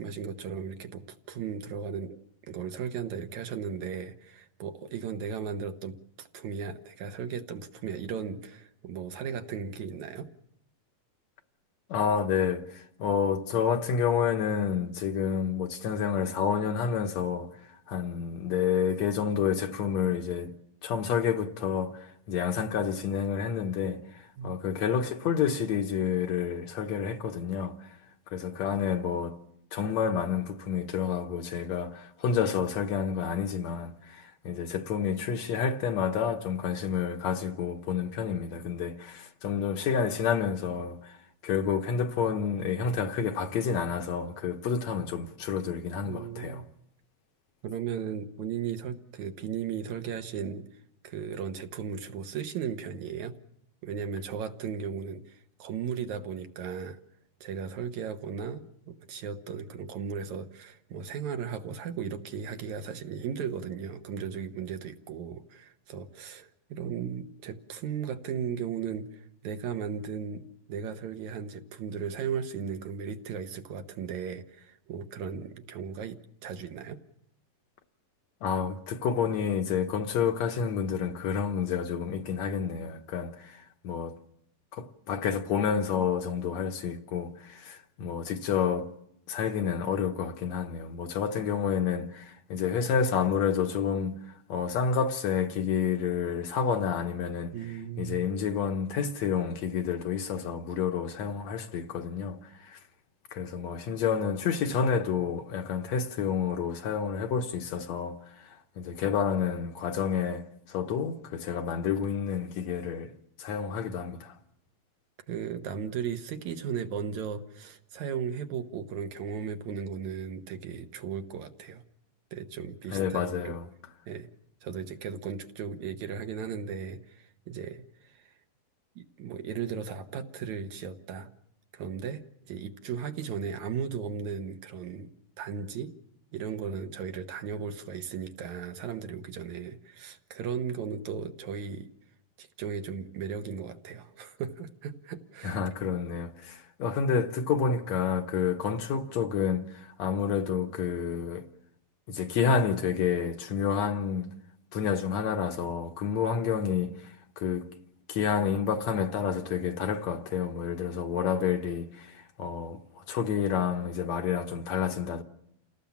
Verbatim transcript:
하신 것처럼 이렇게 뭐 부품 들어가는 걸 설계한다 이렇게 하셨는데, 뭐 이건 내가 만들었던 부품이야, 내가 설계했던 부품이야, 이런 뭐 사례 같은 게 있나요? 아, 네. 어, 저 같은 경우에는 지금 뭐 직장 생활을 사, 오 년 하면서 한 네 개 정도의 제품을 이제 처음 설계부터 이제 양산까지 진행을 했는데, 어, 그 갤럭시 폴드 시리즈를 설계를 했거든요. 그래서 그 안에 뭐 정말 많은 부품이 들어가고 제가 혼자서 설계하는 건 아니지만 이제 제품이 출시할 때마다 좀 관심을 가지고 보는 편입니다. 근데 점점 시간이 지나면서 결국 핸드폰의 형태가 크게 바뀌진 않아서 그 뿌듯함은 좀 줄어들긴 하는 것 같아요. 음, 그러면 본인이 설, 그 비님이 설계하신 그런 제품을 주로 쓰시는 편이에요? 왜냐하면 저 같은 경우는 건물이다 보니까 제가 설계하거나 지었던 그런 건물에서 뭐 생활을 하고 살고 이렇게 하기가 사실 힘들거든요. 금전적인 문제도 있고. 그래서 이런 제품 같은 경우는 내가 만든, 내가 설계한 제품들을 사용할 수 있는 그런 메리트가 있을 것 같은데, 뭐 그런 경우가 이- 자주 있나요? 아, 듣고 보니 이제 건축하시는 분들은 그런 문제가 조금 있긴 하겠네요. 약간 뭐 거- 밖에서 보면서 정도 할 수 있고 뭐 직접 살기는 어려울 것 같긴 하네요. 뭐 저 같은 경우에는 이제 회사에서 아무래도 조금 어, 싼 값에 기기를 사거나 아니면은 이제 음, 임직원 테스트용 기기들도 있어서 무료로 사용할 수도 있거든요. 그래서 뭐 심지어는 출시 전에도 약간 테스트용으로 사용을 해볼 수 있어서 이제 개발하는 과정에서도 그 제가 만들고 있는 기계를 사용하기도 합니다. 그 남들이 쓰기 전에 먼저 사용해보고 그런 경험해보는 거는 되게 좋을 것 같아요. 네, 좀 네, 비슷한 경, 맞아요. 네, 저도 이제 계속 건축 쪽 얘기를 하긴 하는데, 이제 이- 뭐 예를 들어서 아파트를 지었다. 그런데 이제 입주하기 전에 아무도 없는 그런 단지 이런 거는 저희를 다녀볼 수가 있으니까 사람들이 오기 전에 그런 거는 또 저희 직종의 좀 매력인 것 같아요. 아, 그렇네요. 아, 근데 듣고 보니까 그 건축 쪽은 아무래도 그 이제 기한이 되게 중요한 분야 중 하나라서 근무 환경이 그 기한의 임박함에 따라서 되게 다를 것 같아요. 뭐 예를 들어서 워라밸이 어 초기랑 이제 말이랑 좀 달라진다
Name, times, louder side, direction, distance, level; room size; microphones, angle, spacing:
voice 1, 0.0-2.2 2.5-10.3 24.4-24.6 46.0-46.7 47.6-50.7 51.0-53.3 53.8-57.0 57.4-77.0 97.5-98.3 115.3-121.8 122.3-123.6 124.1-124.3 124.6-128.3 129.0-131.3 131.7-135.1 135.4-135.9 136.3-141.9 142.4-145.6, right 7 dB, 65° right, 2.3 m, -36 dB
voice 2, 11.9-20.5 20.8-27.9 28.3-29.4 29.7-41.2 41.4-46.6 78.4-84.2 84.7-88.9 89.3-94.2 94.5-97.5 98.0-102.8 103.3-113.1 113.4-114.4 122.9-123.7 145.4-151.5 152.1-154.3 154.7-157.7 158.1-165.2, left 7 dB, 60° left, 2.1 m, -29 dB
29.5 x 18.5 x 7.3 m
omnidirectional pair, 4.0 m